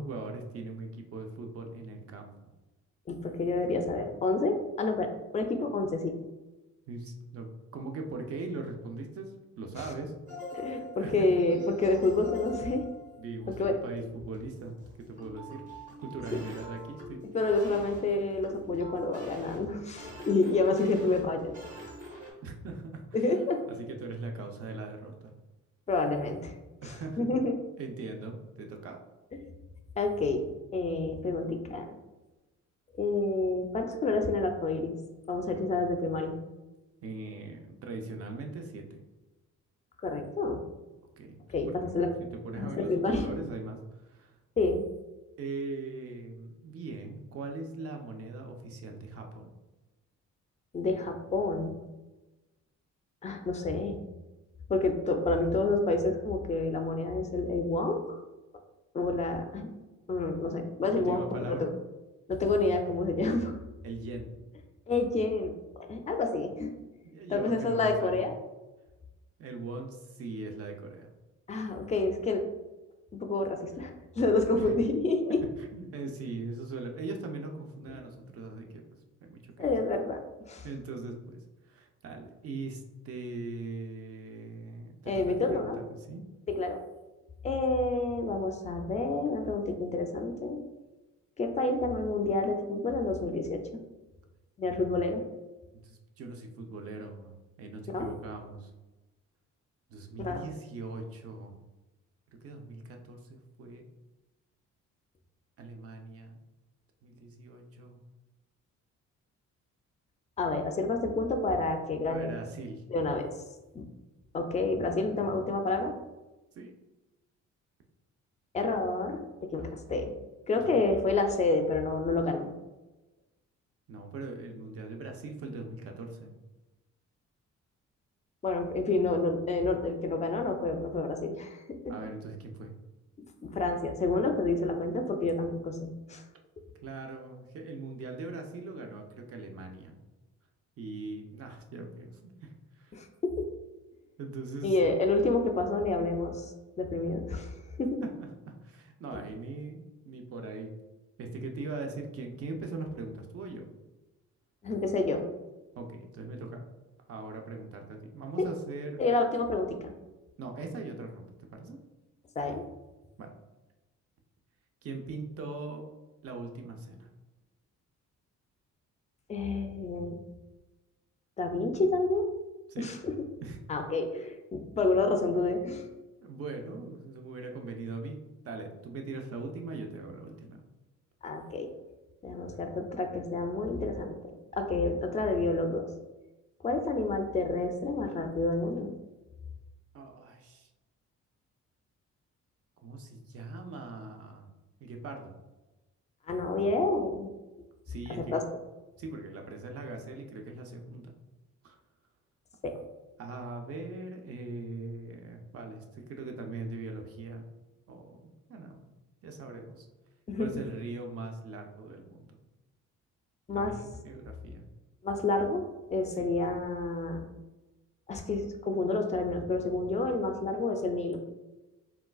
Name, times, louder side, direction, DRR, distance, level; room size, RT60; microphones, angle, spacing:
voice 1, 0.0-2.5 6.9-7.5 7.7-10.1 10.7-11.1 13.2-15.6 16.0-17.2 22.4-23.3 23.7-25.3 26.8-27.3 27.8-29.0 37.0-39.0 41.2-41.4 41.8-42.0 42.3-44.4 45.4-49.5 60.9-61.7 63.8-64.4 67.0-68.3 69.4-71.1 74.5-74.7 75.6-78.8 79.2-79.7 80.6-86.2 95.8-98.7 99.9-101.6 102.4-103.8 105.6-106.4 107.0-108.0 112.0-112.8 116.6-116.7 119.6-119.8 120.6-120.8 123.9-126.3 131.9-132.7 136.8-140.0 140.8-143.0 144.2-144.7 148.2-150.7 151.2-153.7 155.7-156.6 157.1-159.0 160.4-161.8 163.2-163.3 164.8-165.8 166.2-167.1 172.7-172.9 173.4-173.6 176.2-178.2 178.4-180.6 189.9-190.7 192.8-194.5 194.8-195.3 197.9-198.4 199.0-201.1 201.6-201.8 203.2-207.5 207.9-208.8 209.2-209.9 210.3-212.4 213.5-214.7 216.1-216.2, right 3 dB, 50° right, 4 dB, 0.5 m, -41 dB
voice 2, 3.1-6.2 10.5-12.8 13.6-13.8 17.3-21.6 23.1-23.6 25.9-26.5 26.8-27.6 29.3-29.4 30.0-30.4 30.7-31.9 33.0-35.0 35.3-36.4 40.0-40.6 41.5-42.1 42.6-43.3 44.6-44.8 50.7-51.8 53.2-54.0 54.7-58.2 58.9-59.7 60.1-61.2 61.5-61.7 62.3-63.6 64.9-65.5 65.9-66.7 67.3-68.3 71.5-72.5 73.2-75.4 79.6-80.2 80.5-80.7 85.1-85.8 86.5-86.8 87.4-90.6 91.4-93.8 94.6-95.2 97.9-98.1 100.2-100.4 110.4-112.3 112.9-113.3 113.7-113.8 114.3-115.9 118.5-120.1 120.5-122.5 128.4-131.9 133.4-136.2 142.9-143.3 144.6-148.1 154.6-155.3 159.0-159.9 162.4-162.6 169.3-170.2 171.4-172.3 172.8-173.1 173.7-175.8 181.2-181.7 182.2-184.2 184.5-185.9 186.6-188.9 196.3-197.3 198.3-198.4 202.6-202.7 210.3-210.6 213.5-213.7 215.0-215.6 215.9-217.2 218.1-221.2, left 3 dB, 25° left, 5 dB, 0.4 m, -29 dB
sound 1, 10.3-22.3, left 1 dB, 25° right, 0.9 m, -44 dB
3.6 x 2.3 x 2.3 m, 1.1 s
cardioid pair, 90°, 30 cm